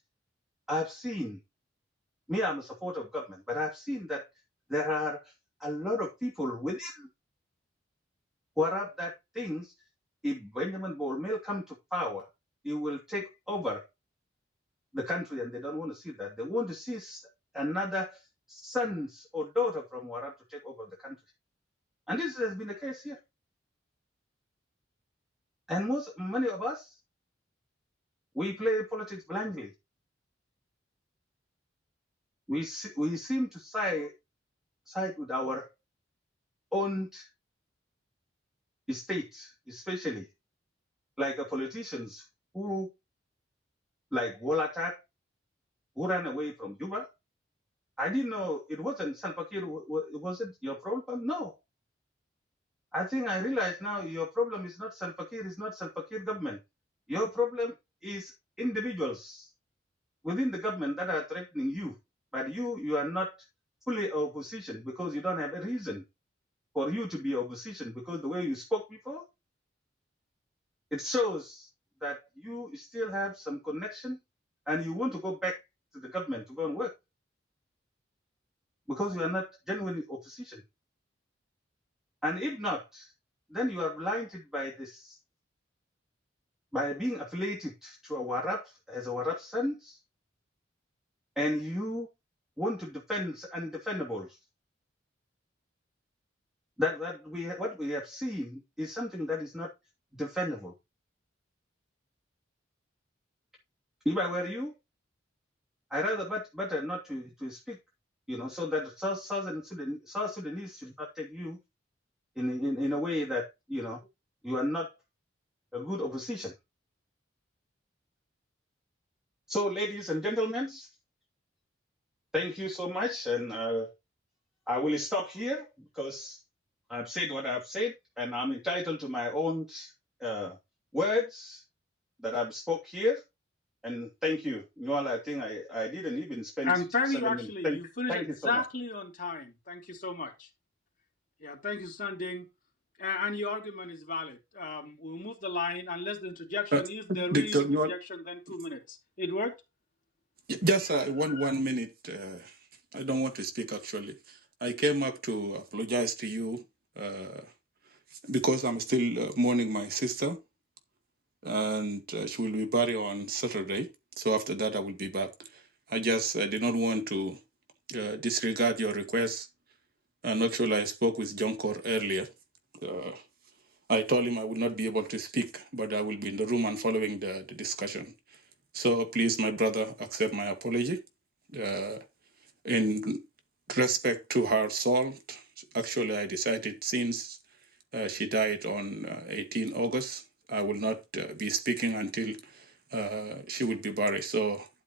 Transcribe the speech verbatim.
I've seen, me, I'm a supporter of government, but I've seen that there are a lot of people within Warab that thinks if Benjamin Bolmel come to power, he will take over the country, and they don't want to see that. They want to see s- another sons or daughter from Warab to take over the country. And this has been the case here. And most many of us, we play politics blindly. We se- we seem to side, side with our own state, especially like the politicians who, like Wolatak, who ran away from Juba. I didn't know it wasn't Salva Kiir. wa- wa- Was it your problem? No. I think I realize now your problem is not Salva Kiir, it's not Salva Kiir government. Your problem is individuals within the government that are threatening you. But you, you are not fully opposition because you don't have a reason for you to be opposition because the way you spoke before, it shows that you still have some connection and you want to go back to the government to go and work because you are not genuinely opposition. And if not, then you are blinded by this, by being affiliated to a Warab as a Warab sons, and you want to defend undefendables. That that we what we have seen is something that is not defendable. If I were you, I rather but better not to, to speak, you know, so that South Southern Sudan, South Sudanese should not take you in, in in a way that you know you are not a good opposition. So, ladies and gentlemen, thank you so much, and uh, I will stop here because I've said what I've said, and I'm entitled to my own uh, words that I've spoke here. And thank you, Noel. I think I, I didn't even spend And thank you, seven minutes. actually. Thank, You finished thank you so much. exactly on time. Thank you so much. Yeah, thank you, Sanding. Uh, and your argument is valid. Um, we'll move the line unless the interjection, Uh, if there is Doctor Newell, interjection, then two minutes. It worked? j- just uh, one one minute. Uh, I don't want to speak actually. I came up to apologize to you uh, because I'm still uh, mourning my sister, and uh, she will be buried on Saturday. So after that, I will be back. I just uh, did not want to uh, disregard your request. And actually, I spoke with John Cor earlier. Uh, I told him I would not be able to speak, but I will be in the room and following the, the discussion. So please, my brother, accept my apology. Uh, in respect to her soul, actually, I decided since uh, she died on uh, eighteenth of August, I will not uh, be speaking until uh, she would be buried. So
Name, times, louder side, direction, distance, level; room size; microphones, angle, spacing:
voice 1, 0.7-1.4 2.3-4.2 4.7-5.2 5.6-7.1 8.6-9.7 10.2-12.3 12.6-13.8 14.9-17.2 17.5-18.2 18.5-21.2 22.1-23.2 25.7-26.9 28.3-29.7 32.5-34.1 34.9-35.7 36.7-37.3 38.9-40.3 41.2-42.2 42.5-42.9 44.1-45.0 46.0-47.1 48.0-51.6 52.9-56.6 57.1-57.7 58.0-58.3 58.6-59.5 60.2-61.9 62.3-63.3 63.9-66.0 66.7-69.2 70.9-71.7 72.0-74.2 74.7-75.6 75.9-76.9 78.9-80.6 82.2-83.1 83.5-85.2 86.7-90.0 91.4-92.1 92.6-94.4 96.8-99.7 100.1-100.7 104.0-104.7 105.9-107.8 108.3-111.6 112.4-114.0 114.4-114.9 115.7-116.5 119.5-120.9 122.3-123.9 124.7-126.4 126.9-129.9 130.2-130.6 130.9-131.6 132.2-133.2 133.8-136.8 137.0-137.8 138.1-138.6, left 1 dB, 5° right, 2.8 m, -33 dB
voice 2, 136.6-140.5 141.4-142.5 143.0-147.6 147.9-149.5 151.2-151.5, left 3 dB, 45° left, 3.0 m, -34 dB
voice 3, 147.1-147.9 150.5-152.5 152.9-156.6 157.0-157.5 158.2-160.4 161.4-163.9 164.2-165.3 165.9-167.4 167.9-169.5 170.2-172.3 172.8-173.2 173.9-178.1 178.7-181.0 181.5-182.0 182.6-183.2 183.7-185.4 185.7-187.4 187.9-190.2 190.5-192.7 192.9-194.7, right 2 dB, 55° right, 1.9 m, -29 dB
12.0 x 7.3 x 3.1 m
head